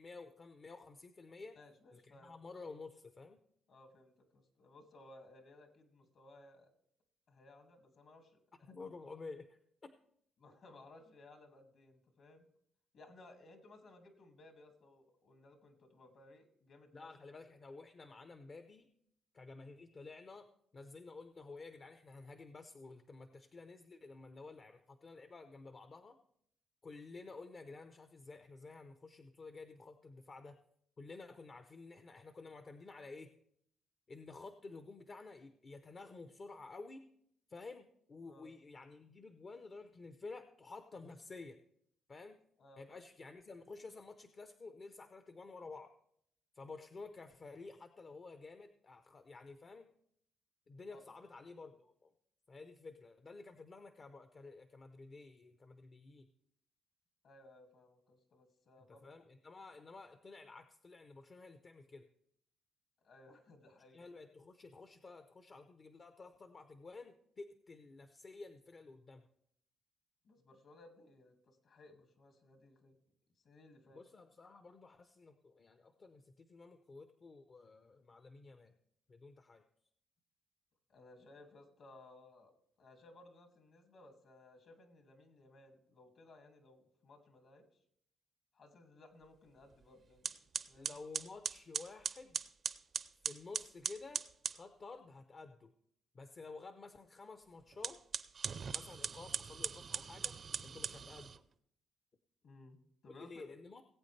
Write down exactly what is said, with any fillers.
مية وخمسين في المية ماشي ماشي فكأنها فاهم. مره ونص، فاهم؟ اه فهمتك يا اسطى. بص هو الريال اكيد مستواه هيعلى، بس انا ما اعرفش أربعمية. ما ما اعرفش هيعلى بقد ايه، انت فاهم؟ يعني احنا يعني انتوا مثلا ما جبتوا مبابي يا اسطى وقلنا لكم انتوا تبقى فريق جامد لا فشخ. خلي بالك، احنا واحنا معانا مبابي كجماهير طلعنا نزلنا قلنا هو ايه يا جدعان، احنا هنهاجم بس. ولما التشكيله نزلت، لما اللي هو اللعيبه حطينا لعيبه جنب بعضها، كلنا قلنا يا جدعان مش عارف ازاي احنا ازاي هنخش البطوله الجايه دي بخط الدفاع ده. كلنا كنا عارفين ان احنا احنا كنا معتمدين على ايه، ان خط الهجوم بتاعنا ي- يتناغموا بسرعه قوي، فاهم؟ و- اه ويعني نجيب اجوان لدرجه ان الفرق تحطم نفسيا، فاهم؟ ما اه فاهم. يبقاش يعني مثلا نخش مثلا ماتش كلاسيكو نلسع ثلاث اجوان ورا بعض. فبرشلونه كفريق حتى لو هو جامد أخ- يعني فاهم، الدنيا اه اتصعبت عليه برضه. فهي دي الفكره، ده اللي كان في دماغنا كب- ك- كمدريدي كمدريديين. ايوه ايوه فاهمك يا اسطى، بس انت فاهم؟ برضه. انما انما طلع العكس، طلع ان برشلونه هي اللي بتعمل كده. ايوه ده برشلونه هي حقيقة. اللي بقت تخش تخش تخش على طول تجيب لها ثلاث اربع اجوان، تقتل نفسيا الفرقه اللي قدامها. بس برشلونة يا ابني تستحق، برشلونة السنة دي غير السنين اللي بص انا فاتت. بصراحه برضو حاسس ان يعني اكتر من ستين في المية من قوتكم مع لامين يامال بدون تحيز. انا شايف يا اسطى، انا شايف برضه نفس النسبة، بس انا شايف ان لامين يامال لو طلع، يعني لو في ماتش ما لعبش، حاسس ان احنا ممكن نأدي برضه، يعني انت فاهم. لو ماتش واحد في النص كده خد طرد هتأدوا، بس لو غاب مثلا خمس ماتشات، مثلا ايقاف، حصل له ايقاف او حاجه، انتوا مش هتأدوا. امم طب قول يا لي ليه؟ اسطى. لان ماتش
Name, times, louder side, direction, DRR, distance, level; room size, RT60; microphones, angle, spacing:
voice 1, 0.0-1.6 1.9-3.4 8.7-9.9 16.9-18.9 19.3-20.5 20.7-26.2 26.8-30.6 31.0-33.3 34.1-37.0 37.5-41.6 42.1-42.4 42.8-45.9 46.5-49.9 50.7-52.1 52.5-56.3 58.9-62.1 63.9-69.2 73.9-78.7 79.1-79.6 90.7-92.4 93.2-94.2 94.5-95.7 96.1-98.0 98.6-100.3 100.6-101.4 103.1-103.8, left 3 dB, 40° left, 8 dB, 0.7 m, -52 dB
voice 2, 1.6-2.3 3.7-6.7 7.3-8.7 10.4-12.5 12.9-17.1 38.3-38.5 42.6-43.0 50.9-51.0 57.2-59.1 63.0-64.0 70.2-73.0 73.4-74.0 80.9-82.5 82.8-87.7 88.5-90.4 90.7-91.0 102.4-103.5, left 2 dB, 60° left, 5 dB, 2.3 m, -60 dB
sound 1, 89.7-89.8 90.2-94.6 97.7-101.4, right 6 dB, 50° right, 0.6 m, -40 dB
19.0 x 8.4 x 3.3 m, 0.70 s
cardioid pair, 90°, 0 cm